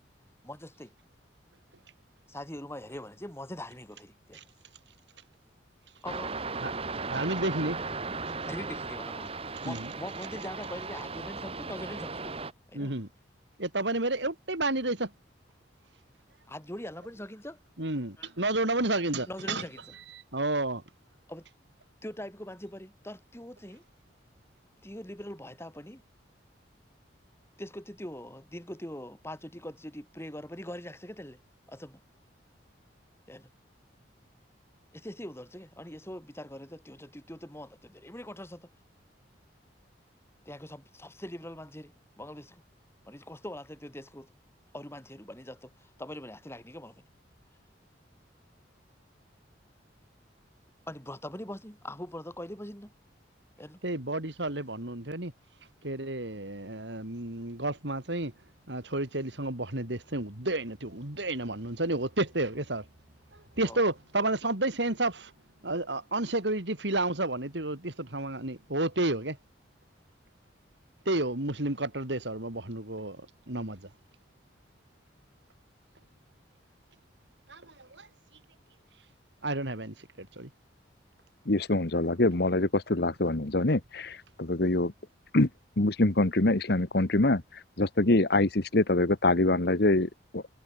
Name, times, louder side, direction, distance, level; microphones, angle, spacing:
voice 1, 0.4-0.9 2.3-4.4 6.0-6.3 8.3-9.3 9.6-12.4 12.7-12.9 16.5-17.6 18.2-18.3 19.3-19.8 21.3-21.4 22.0-23.8 24.8-26.0 27.6-31.4 31.7-32.0 33.3-33.5 34.9-38.7 40.4-42.6 43.0-44.3 44.7-47.1 50.9-52.9 53.6-53.8 63.6-63.8, left 1 dB, 15° left, 6.7 m, -42 dB
sound 1, 6.1-12.5, right 4 dB, 30° right, 2.0 m, -36 dB
voice 2, 7.1-7.8 9.6-9.9 12.7-13.1 13.6-15.1 17.8-19.7 20.3-20.8 53.8-55.3 55.8-58.3 58.7-62.9 63.3-65.3 65.6-69.4 71.1-73.2 73.5-73.8 77.5-78.1 79.4-80.5, right 2 dB, 70° right, 3.7 m, -31 dB
voice 3, 81.5-84.9 85.3-85.5 85.8-90.4, left 2 dB, 60° left, 1.4 m, -25 dB
head